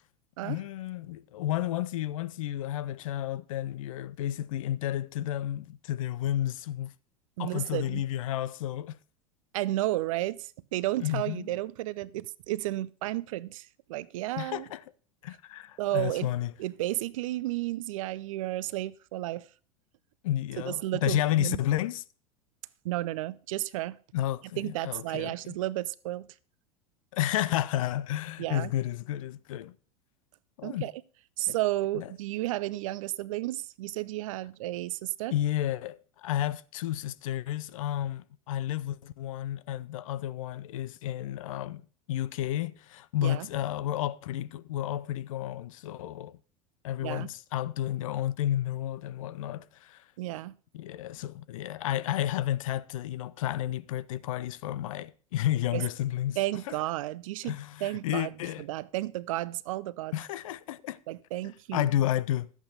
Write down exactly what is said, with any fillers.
Uh, Mm, one, once you once you have a child, then you're basically indebted to them, to their whims up until they Listen, leave your house. So, I know, right? They don't tell you. They don't put it in, it's it's in fine print. Like, yeah. So that's it funny. it basically means, yeah, you're a slave for life to this Yeah. Does she little have any human. siblings? No, no, no, just her. I think Okay, that's why, okay, yeah, she's okay. a little bit spoiled. It's Yeah. good, it's good, it's good. Oh, Okay. So do that, you have any younger siblings? You said you had a sister. yeah, I have two sisters. Um, I live with one, and the other one is in um U K, Yeah. but uh, we're all pretty good. We're all pretty grown, so Yeah. everyone's out doing their own thing in the world and whatnot. Yeah. Yeah, so yeah, I I haven't had to, you know, plan any birthday parties for my younger Yes. siblings. Thank God. You should thank God for Yeah. that. Thank the gods, all the gods. Like, thank I you. do, I do.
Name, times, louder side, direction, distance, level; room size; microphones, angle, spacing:
voice 1, 0.4-6.9 7.4-9.0 11.0-11.4 14.4-14.8 15.2-16.5 20.2-22.0 24.1-25.3 27.1-29.7 30.6-30.9 31.5-31.6 32.0-32.1 35.3-41.8 42.1-46.4 46.8-50.0 50.7-56.4 57.5-58.6 60.1-61.0 61.7-62.5, left 12 dB, 65° left, 0.6 m, -31 dB
voice 2, 7.4-8.0 9.5-14.7 15.8-16.3 16.6-19.5 20.6-21.6 22.8-24.0 24.6-26.3 28.4-28.7 30.6-30.9 31.4-35.4 43.2-43.5 47.0-47.3 50.2-50.5 55.7-55.8 56.4-58.3 58.6-60.2 61.1-61.9, right 16 dB, 60° right, 0.5 m, -32 dB
12.0 x 8.1 x 3.9 m
figure-of-eight pair, 85°, 19 cm